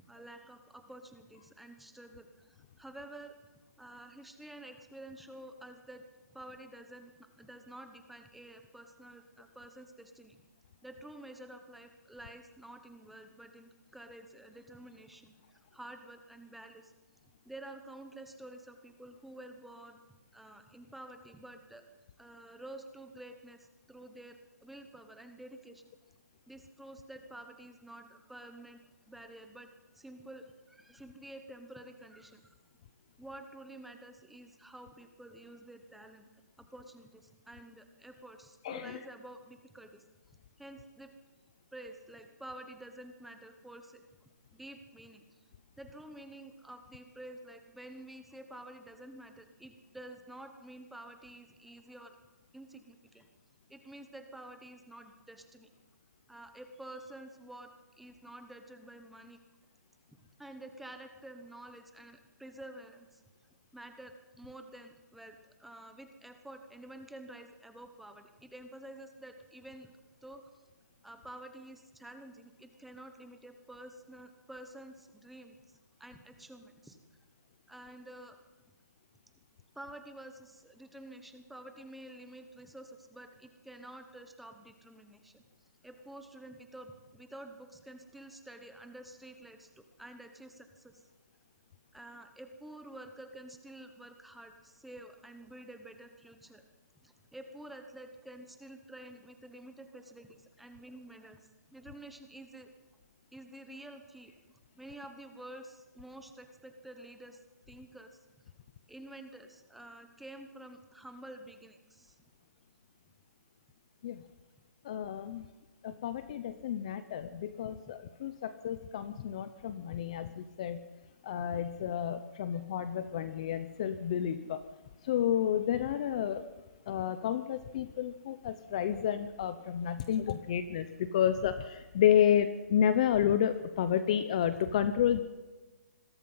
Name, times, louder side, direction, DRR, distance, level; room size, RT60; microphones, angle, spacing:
voice 1, 0.1-3.3 3.8-6.0 6.3-10.4 10.8-15.4 15.7-16.9 17.2-20.0 20.3-21.8 22.2-25.8 26.5-28.8 29.1-29.7 29.9-32.4 33.2-36.3 36.6-40.0 40.6-41.1 41.7-44.0 44.5-45.2 45.8-52.1 52.5-53.3 53.7-55.7 56.3-57.7 58.0-59.4 60.2-63.2 63.7-69.9 70.2-70.5 71.0-77.0 77.7-78.4 79.7-85.4 85.8-91.0 91.9-96.6 97.0-101.4 101.7-102.7 103.3-107.4 107.7-108.2 108.9-112.2, right 1 dB, ahead, 6 dB, 1.0 m, -50 dB
voice 2, 38.6-39.0 114.0-114.2 114.8-115.5 115.8-120.8 121.2-124.6 125.0-126.5 126.9-135.2, left 9 dB, 20° left, 12 dB, 0.7 m, -30 dB
27.0 x 21.5 x 5.6 m, 1.2 s
hypercardioid pair, 175°, 9 cm